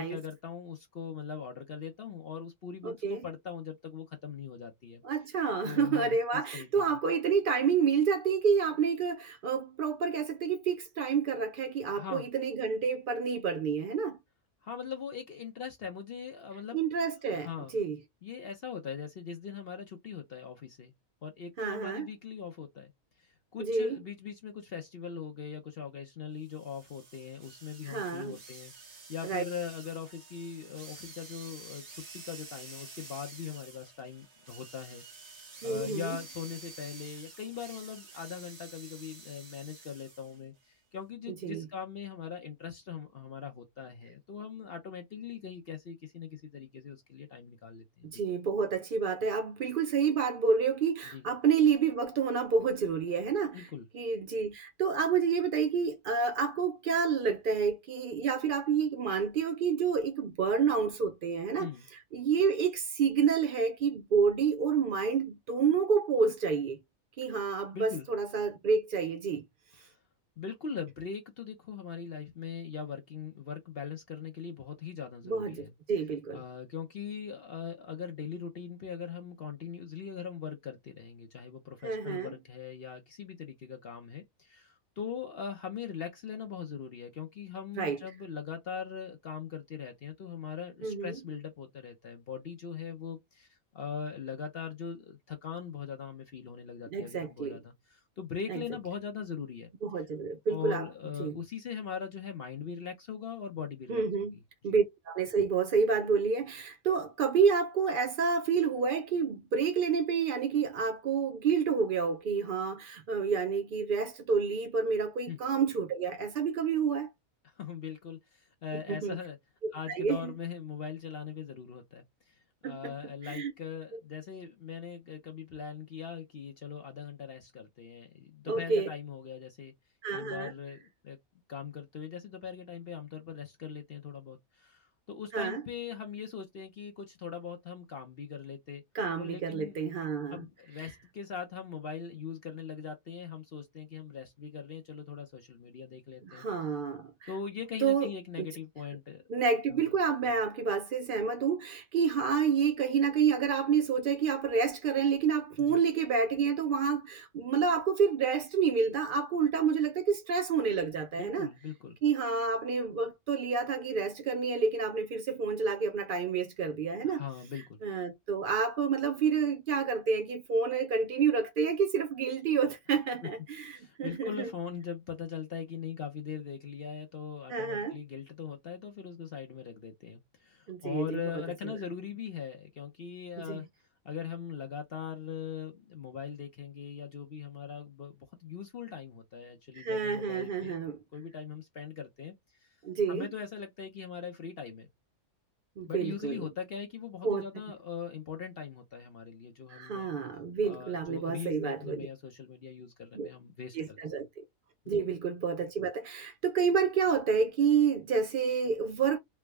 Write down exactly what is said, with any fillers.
क्या नाइस। करता हूँ उसको मतलब ऑर्डर कर देता हूँ और उस पूरी बुक्स ओके। को पढ़ता हूँ जब तक वो खत्म नहीं हो जाती है। अच्छा, तो हाँ, अरे वाह! इस तो तरीके से। आपको इतनी टाइमिंग मिल जाती है कि आपने एक अ, प्रॉपर कह सकते हैं कि फिक्स टाइम कर रखा है कि आपको हाँ। इतने घंटे पढ़नी ही पढ़नी है, है ना? हाँ, मतलब वो एक इंटरेस्ट है मुझे अ, मतलब इंटरेस्ट है। हाँ, जी। ये ऐसा होता है जैसे जिस दिन हमारा छुट्टी होता है ऑफ़िस से और एक हाँ, तो हमारी हाँ। वीकली ऑफ होता है। जी। कुछ बीच-बीच में कुछ फेस्टिवल हो गए या कुछ ऑकेज़नली जो ऑफ होते हैं, उसमें भी हम फ्री हाँ, होते हैं। या फिर राइट। अगर ऑफ़िस की अ, ऑफ़िस का जो अ, छुट्टी का जो टाइम है, उसके बाद भी हमारे पास टाइम होता है। हुँ, अ, या हुँ। सोने से पहले या कई बार मतलब आधा घंटा कभी-कभी अ, मैनेज कर लेता हूँ मैं। क्योंकि जि जी। जिस काम में हमारा इंटरेस्ट हम हमारा होता है, तो हम ऑटोमैटिकली कहीं कैसे किसी न किसी तरीके से उसके लिए टाइम निकाल लेते हैं। जी। जी, बहुत अच्छी बात है। आप बिल्कुल सही बात बोल रहे हो कि जी, अपने लिए भी वक़्त होना बहुत ज़रूरी है, है ना? बिल्कुल। कि जी, तो आप मुझे ये बताइए कि अ, आपको क्या लगता है कि या फिर आप ये मानते हो कि जो एक बर्नआउट्स होते हैं, है ना? हुँ। ये एक सिग्नल है कि बॉडी और माइंड दोनों को पॉज़ चाहिए कि हाँ, अब बस बिल्कुल। थोड़ा-सा ब्रेक चाहिए? जी। बिल्कुल, ब्रेक तो देखो हमारी लाइफ में या वर्किंग वर्क बैलेंस करने के लिए बहुत ही ज़्यादा बहुत ज़रूरी ज है। जी, बिल्कुल। अ, क्योंकि अ, अगर डेली रूटीन पे अगर हम कंटिन्यूअसली अगर हम वर्क करते रहेंगे, चाहे वो हाँ, प्रोफ़ेशनल हाँ। वर्क है या किसी भी तरीके का काम है, तो अ, हमें रिलैक्स लेना बहुत ज़रूरी है क्योंकि हम राइट। जब लगातार काम करते रहते हैं, तो हमारा हुँ, स्ट्रेस हुँ। बिल्डअप होता रहता है। बॉडी जो है वो अ, लगातार जो थकान बहुत ज़्यादा हमें फ़ील होने लग जाती है अगर हम बहुत एग्ज़ैक्टली, ज़्यादा। तो ब्रेक लेना बहुत एग्ज़ैक्टली। ज़्यादा ज़रूरी है। बहुत ज़रूरी है। बिल्कुल और आप अ, जी। उसी से हमारा जो है माइंड भी रिलैक्स होगा और बॉडी भी हुँ, रिलैक्स हुँ। होगी। जी। बिल्कुल, आपने सही बहुत सही बात बोली है। तो कभी आपको ऐसा फ़ील हुआ है कि ब्रेक लेने पे यानी कि आपको गिल्ट हो गया हो कि हाँ अ, यानी कि रेस्ट तो ली पर मेरा कोई हुँ, काम छूट गया, ऐसा भी कभी हुआ है? बिल्कुल अ, ऐसा है ये आज के दौर बताइए। में मोबाइल चलाने पे ज़रूर होता है। अ, लाइक जैसे मैंने क कभी प्लान किया कि चलो आधा घंटा रेस्ट करते हैं। दोपहर का ओके। टाइम हो गया जैसे हाँ, कई बार हाँ। अ, काम करते हुए जैसे दोपहर के टाइम पे आमतौर पर रेस्ट कर लेते हैं थोड़ा बहुत। तो उस टाइम हाँ, पे हम ये सोचते हैं कि कुछ थोड़ा बहुत हम काम भी कर लेते। काम तो भी कर लेकिन लेते हैं। अब हाँ, रेस्ट के साथ हम मोबाइल यूज़ करने लग जाते हैं। हम सोचते हैं कि हम रेस्ट भी कर रहे हैं, चलो थोड़ा सोशल मीडिया देख लेते हैं। हाँ। तो ये कहीं न कहीं तो एक नेगेटिव पॉइंट नेगेटिव अ, बिल्कुल आप मैं हुँ, आपकी बात से सहमत हूँ कि हाँ, ये कहीं न कहीं अगर आपने सोचा कि आप रेस्ट कर रहे हैं, लेकिन आप फ़ोन जी, लेके बैठ गए हैं, तो वहाँ मतलब आपको फिर रेस्ट नहीं मिलता, आपको उल्टा मुझे लगता है कि स्ट्रेस होने लग जाता है ना? बिल्कुल, बिल्कुल। कि हाँ, आपने वक़्त तो लिया था कि रेस्ट करनी है, लेकिन आपने फिर से फ़ोन चला के अपना टाइम वेस्ट कर दिया, है ना? हाँ, बिल्कुल। अ, तो आप मतलब फिर क्या करते हैं कि फ़ोन कंटिन्यू रखते हैं कि सिर्फ़ गिल्टी होता है? बिल्कुल, फ़ोन जब पता चलता है कि नहीं काफ़ी देर देख लिया है तो हाँ, ऑटोमैटिकली हाँ। गिल्ट तो होता है तो फिर उसको साइड में रख देते हैं। जी, और जी, बहुत अच्छी रखना बात। ज़रूरी भी है क्योंकि अ, जी। अगर हम लगातार मोबाइल देखेंगे या जो भी हमारा ब बहुत यूज़फुल टाइम होता है एक्चुअली जब हम हाँ, हाँ, मोबाइल हाँ, पे हाँ। कोई भी टाइम हम स्पेंड करते हैं, जी, हमें तो ऐसा लगता है कि हमारा फ्री टाइम है। बट यूजुअली बिल्कुल। होता क्या है कि वो बहुत ही होता ज़्यादा है। अ, इम्पोर्टेंट टाइम होता है हमारे लिए जो हम हाँ, बिल्कुल अ, आपने जो बहुत रील्स सही बात देखने में बोली। या सोशल मीडिया यूज़ करने में हम वेस्ट कर देते हैं। जी, जी, बिल्कुल बहुत अच्छी बात है। तो कई बार क्या होता है कि जैसे वर्क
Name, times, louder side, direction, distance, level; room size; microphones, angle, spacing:
voice 1, 0.0-5.3 5.6-7.0 11.9-12.3 14.6-16.8 17.3-17.8 18.2-20.9 21.2-22.9 23.2-48.2 51.1-51.2 53.5-53.9 61.6-61.9 67.7-68.1 69.8-70.0 70.4-75.7 76.3-99.7 100.5-104.0 104.7-104.8 115.3-115.4 117.4-119.4 119.7-122.4 122.6-129.7 130.1-131.2 131.5-138.8 139.2-139.8 140.3-146.5 147.3-149.2 149.7-149.9 150.3-150.4 155.6-155.8 161.2-162.0 167.0-167.8 173.2-173.3 173.6-183.7 184.0-190.7 191.1-192.3 192.6-192.7 193.1-194.9 195.9-200.1 200.6-204.3 204.8-205.1, left 7 dB, 55° left, 0.7 m, -41 dB
voice 2, 2.8-3.2 5.0-14.2 16.7-18.0 21.6-22.1 23.6-24.0 27.8-28.4 29.2-29.4 35.6-36.1 41.4-41.7 48.0-53.7 53.9-61.7 62.1-66.8 67.2-69.4 75.2-76.4 81.8-82.3 87.8-88.0 90.8-91.2 96.9-97.6 98.5-98.6 99.8-100.9 101.2-101.3 103.9-104.4 104.6-117.1 118.9-119.2 119.6-120.3 122.6-122.9 123.2-123.5 128.5-128.9 130.0-130.5 135.3-135.6 138.9-140.4 146.3-147.3 147.8-148.1 148.4-148.5 149.3-161.5 162.0-167.2 167.8-174.5 177.5-178.0 180.7-181.4 183.5-183.6 189.7-191.0 192.8-193.3 195.8-196.4 197.2-197.5 199.7-202.1 203.1-203.3 203.7-204.4 204.9-209.2, right 6 dB, 80° right, 0.4 m, -29 dB
sound 1, 26.5-40.4, right 4 dB, 50° right, 1.3 m, -50 dB
3.4 x 2.1 x 3.3 m
omnidirectional pair, 1.5 m